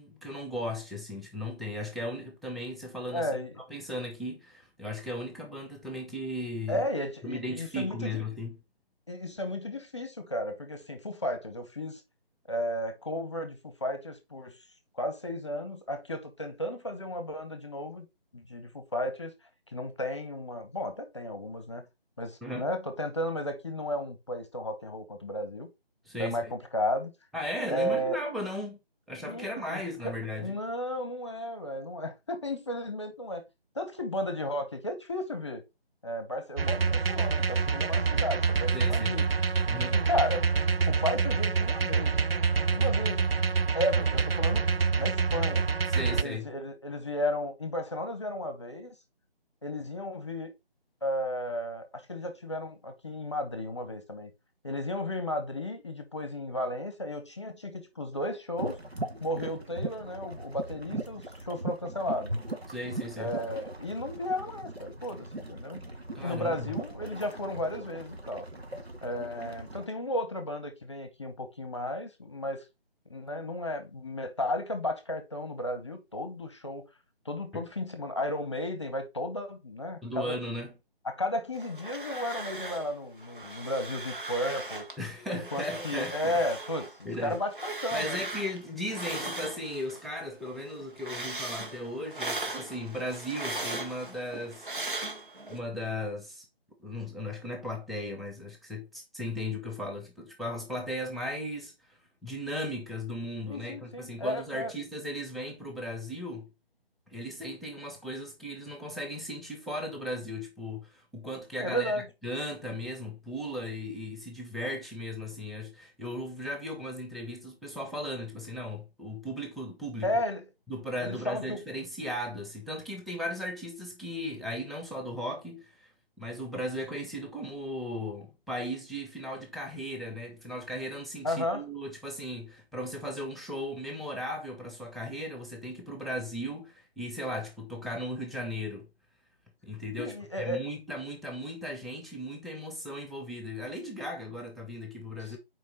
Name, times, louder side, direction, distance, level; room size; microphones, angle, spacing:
voice 1, 0.0-3.3 3.7-6.9 7.2-8.6 22.4-22.7 26.1-26.5 27.3-28.8 29.1-30.6 38.7-39.2 39.7-40.0 45.9-46.5 62.7-63.3 66.1-66.7 77.5-77.7 80.0-80.7 85.0-86.4 87.0-87.4 87.9-94.7 95.5-96.4 96.8-106.5 107.1-120.1 120.7-125.9 126.2-138.9 139.6-145.4, left 1 dB, ahead, 0.4 m, -37 dB
voice 2, 3.1-3.5 6.7-8.2 9.1-12.0 12.5-14.6 15.0-18.0 18.3-19.3 19.7-21.8 22.2-25.7 26.2-27.1 27.7-28.2 29.2-30.1 30.4-33.5 33.7-35.6 36.0-39.3 39.9-40.5 40.9-42.1 42.7-43.2 43.7-44.6 45.0-45.7 46.0-48.9 49.6-50.5 51.0-54.3 54.6-58.8 59.2-62.3 63.2-65.8 66.2-68.5 69.0-72.6 73.1-76.9 77.2-80.4 81.0-84.9 85.3-88.2 103.5-104.7 111.6-112.1 120.0-120.4 121.0-121.6 131.2-131.6 140.0-140.6 145.2-145.4, left 1 dB, 30° left, 0.9 m, -34 dB
sound 1, 36.6-46.2, right 5 dB, 75° right, 0.5 m, -26 dB
sound 2, 58.6-69.9, right 2 dB, 90° right, 1.7 m, -39 dB
sound 3, 81.5-82.9 83.2-85.0 85.3-90.1 90.4-95.6, right 2 dB, 55° right, 1.5 m, -38 dB
5.3 x 4.6 x 4.8 m
figure-of-eight pair, 160°, 30 cm